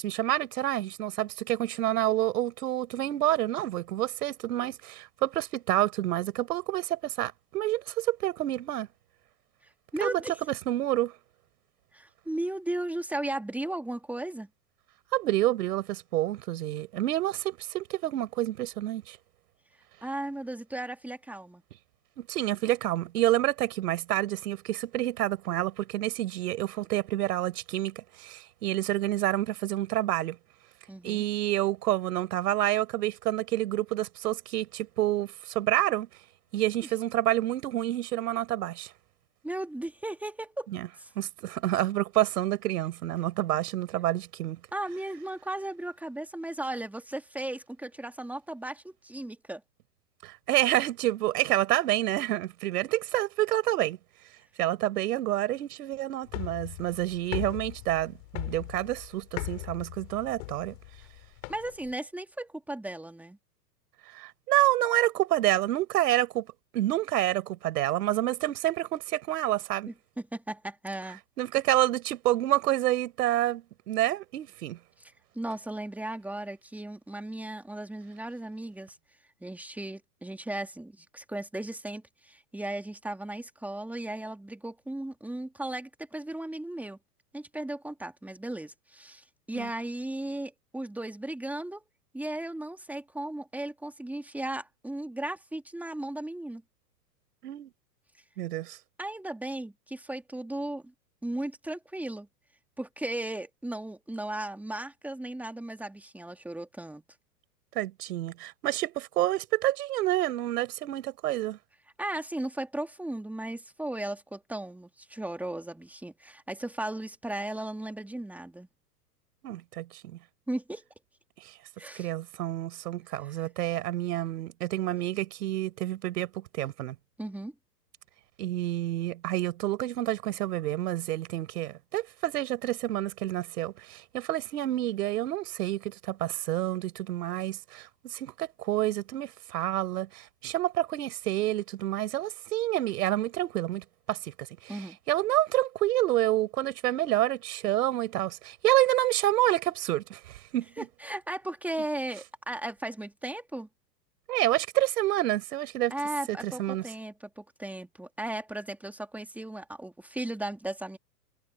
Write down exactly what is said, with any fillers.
me chamaram e disseram, ah, a gente não sabe se tu quer continuar na aula ou tu, tu vem embora. Eu, não, vou ir com vocês e tudo mais. Foi pro hospital e tudo mais. Daqui a pouco eu comecei a pensar, imagina só se eu perco a minha irmã. Porque ela bateu a cabeça no muro. Meu Deus do céu, e abriu alguma coisa? Abriu, abriu, ela fez pontos e... A minha irmã sempre, sempre teve alguma coisa impressionante. Ai, meu Deus, e tu era a filha calma? Sim, a filha calma. E eu lembro até que mais tarde, assim, eu fiquei super irritada com ela, porque nesse dia eu faltei a primeira aula de química e eles organizaram pra fazer um trabalho. Uhum. E eu, como não tava lá, eu acabei ficando naquele grupo das pessoas que, tipo, sobraram. E a gente fez um trabalho muito ruim e a gente tirou uma nota baixa. Meu Deus! É, a preocupação da criança, né? Nota baixa no trabalho de química. Ah, minha irmã quase abriu a cabeça, mas olha, você fez com que eu tirasse a nota baixa em química. É, tipo, é que ela tá bem, né? Primeiro tem que saber que ela tá bem. Se ela tá bem agora, a gente vê a nota. Mas, mas a Gi realmente dá, deu cada susto, assim, sabe? Umas coisas tão aleatórias. Mas assim, nesse nem foi culpa dela, né? Não, não era culpa dela. Nunca era culpa... Nunca era culpa dela, mas ao mesmo tempo sempre acontecia com ela, sabe? Não fica aquela do tipo, alguma coisa aí tá, né? Enfim. Nossa, eu lembrei agora que uma, minha, uma das minhas melhores amigas, a gente, a gente é assim, se conhece desde sempre, e aí a gente tava na escola, e aí ela brigou com um, um colega que depois virou um amigo meu. A gente perdeu o contato, mas beleza. E hum. aí, os dois brigando, e aí eu não sei como ele conseguiu enfiar um grafite na mão da menina. Meu Deus. Ainda bem que foi tudo muito tranquilo, porque não, não há marcas nem nada, mas a bichinha, ela chorou tanto. Tadinha. Mas, tipo, ficou espetadinho, né? Não deve ser muita coisa. Ah, assim, não foi profundo, mas foi. Ela ficou tão chorosa, a bichinha. Aí se eu falo isso pra ela, ela não lembra de nada. Hum, tadinha. Essas crianças são, são caos. Eu até, a minha... Eu tenho uma amiga que teve o bebê há pouco tempo, né? Uhum. E aí eu tô louca de vontade de conhecer o bebê, mas ele tem o quê? Deve fazer já três semanas que ele nasceu. E eu falei assim, amiga, eu não sei o que tu tá passando e tudo mais. Assim, qualquer coisa, tu me fala, me chama pra conhecer ele e tudo mais. Ela, sim, amiga. Ela é muito tranquila, muito pacífica, assim. Uhum. E ela, não, tranquilo, eu, quando eu tiver melhor, eu te chamo e tal. E ela ainda não me chamou, olha que absurdo. É porque faz muito tempo? É, eu acho que três semanas. Eu acho que deve é, ser é três pouco semanas. É pouco tempo, é pouco tempo. É, por exemplo, eu só conheci o, o filho da, dessa minha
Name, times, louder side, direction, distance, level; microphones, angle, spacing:
voice 1, 0.0-8.9 10.0-11.1 15.1-19.2 22.2-30.4 31.0-36.1 36.5-38.9 40.7-40.9 41.1-44.6 50.2-54.0 54.6-60.7 64.1-66.5 66.7-69.9 71.4-74.8 89.5-89.7 97.4-97.7 98.4-98.8 107.7-111.6 119.4-120.2 121.4-121.5 121.9-126.9 128.4-144.3 144.6-144.8 145.1-150.8 154.3-155.9 156.3-156.8, right 14 dB, 65° right, 4.8 m, -28 dB
voice 2, 9.9-10.4 11.9-14.5 20.0-21.6 30.9-31.2 39.4-40.7 41.0-41.1 44.7-49.6 61.5-63.4 69.9-71.2 75.3-79.0 79.4-87.0 87.3-91.8 92.1-96.6 99.0-100.9 101.2-102.3 102.8-107.0 112.0-118.7 120.5-120.9 121.8-122.1 127.2-127.5 144.7-145.0 150.8-153.7 155.9-161.0, right 1 dB, 5° right, 2.5 m, -36 dB
sound 1, 56.2-61.9, left 23 dB, 55° left, 3.6 m, -39 dB
hypercardioid pair, 110°, 50 cm